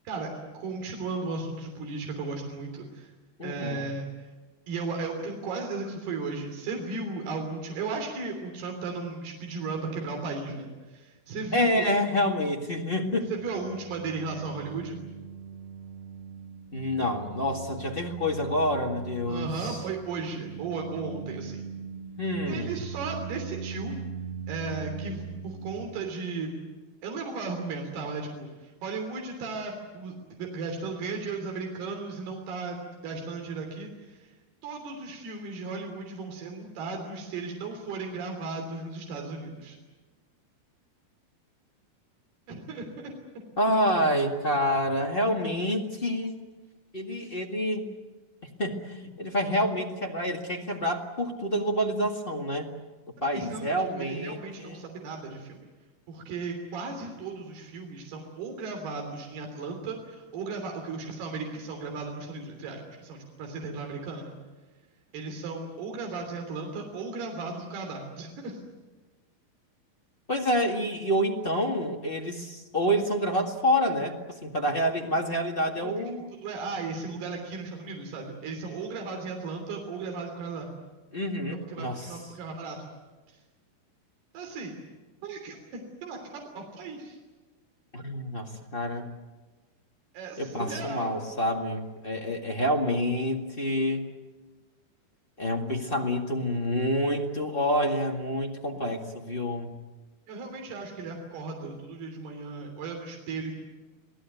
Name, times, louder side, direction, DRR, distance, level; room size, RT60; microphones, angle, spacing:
voice 1, 0.5-3.1 3.4-4.3 4.7-11.9 13.3-15.0 19.3-21.6 22.5-24.0 24.5-26.5 27.0-34.3 34.6-39.8 42.5-43.1 53.2-53.7 53.9-55.7 56.1-64.4 65.1-68.6 75.8-76.1 76.4-80.7 81.5-82.8 84.3-84.7 85.2-87.2 90.1-91.1 100.3-103.5, right 4 dB, 75° right, 2 dB, 5.2 m, -36 dB
voice 2, 3.4-3.8 11.5-13.3 16.7-19.8 22.2-22.7 43.6-46.3 46.9-47.9 48.6-52.7 53.2-54.8 70.3-76.3 81.1-82.1 87.9-89.1 90.4-94.0 95.4-99.8, equal, 40° left, 1 dB, 0.8 m, -28 dB
sound 1, 13.1-25.9, right 7 dB, 30° right, 1.2 m, -40 dB
28.5 x 18.0 x 9.2 m, 1.2 s
omnidirectional pair, 4.6 m